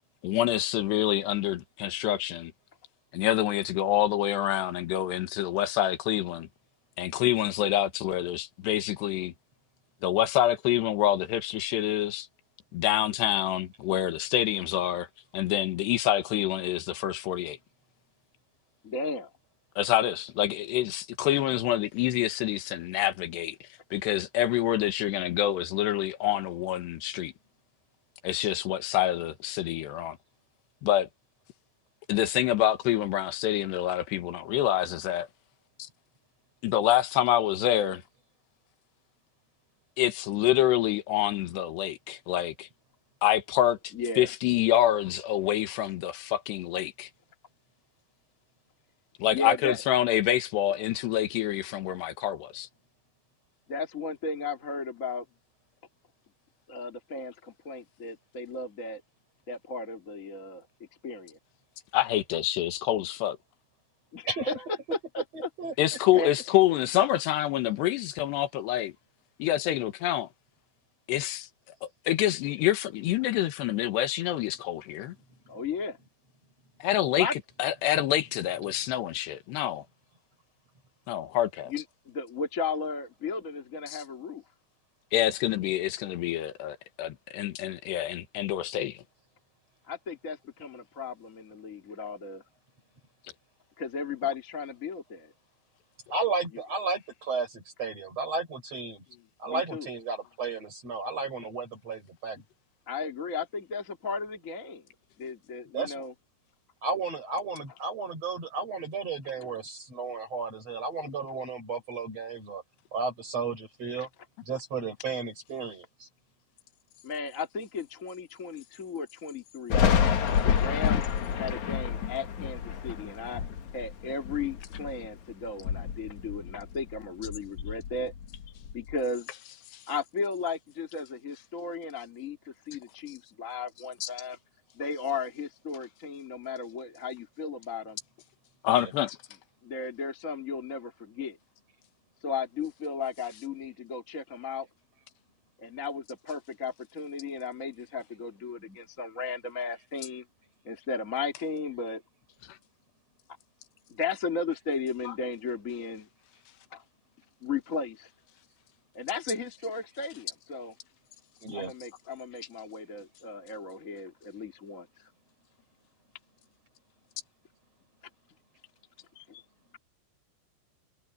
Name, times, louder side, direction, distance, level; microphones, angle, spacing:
voice 1, 0.2-2.5 3.1-6.5 7.0-9.3 10.0-12.3 12.7-15.1 15.3-17.6 19.8-23.6 23.9-27.3 28.2-30.2 30.8-31.1 32.1-35.3 35.8-35.9 36.6-38.0 40.0-42.7 43.2-47.1 49.2-52.7 61.9-63.4 65.8-68.9 69.4-70.3 71.1-71.5 72.1-75.2 76.8-79.8 81.1-81.7 83.9-84.0 85.1-89.0 129.7-129.8 134.0-134.1 138.6-139.2 152.5-152.6 155.1-155.2, left 13 dB, 80° left, 3.6 m, -27 dB
voice 2, 18.8-19.3 43.9-44.3 49.3-49.8 53.7-55.2 56.7-59.0 59.5-60.6 61.0-61.4 64.1-65.5 66.1-66.3 75.5-76.0 77.2-77.3 81.7-84.4 89.9-92.4 93.8-95.3 99.4-99.9 102.9-104.8 105.2-106.1 109.4-109.5 117.0-119.9 120.4-121.0 121.3-123.4 123.7-128.1 128.7-129.3 129.9-134.4 134.7-138.0 139.6-141.4 142.2-144.7 145.6-150.2 150.6-152.0 153.9-156.1 156.7-156.8 157.4-158.1 158.9-160.7 161.5-164.9 169.1-169.4, left 4 dB, 30° left, 1.7 m, -35 dB
voice 3, 64.3-65.0 65.3-66.0 96.1-99.0 99.4-102.4 105.7-106.0 106.8-112.6 112.9-114.1 114.5-116.1 138.7-138.9 161.4-161.7, right 4 dB, 35° right, 6.4 m, -33 dB
Thunder, 119.7-125.2 125.5-127.0 127.2-129.0, left 8 dB, 55° left, 2.4 m, -28 dB
omnidirectional pair, 5.0 m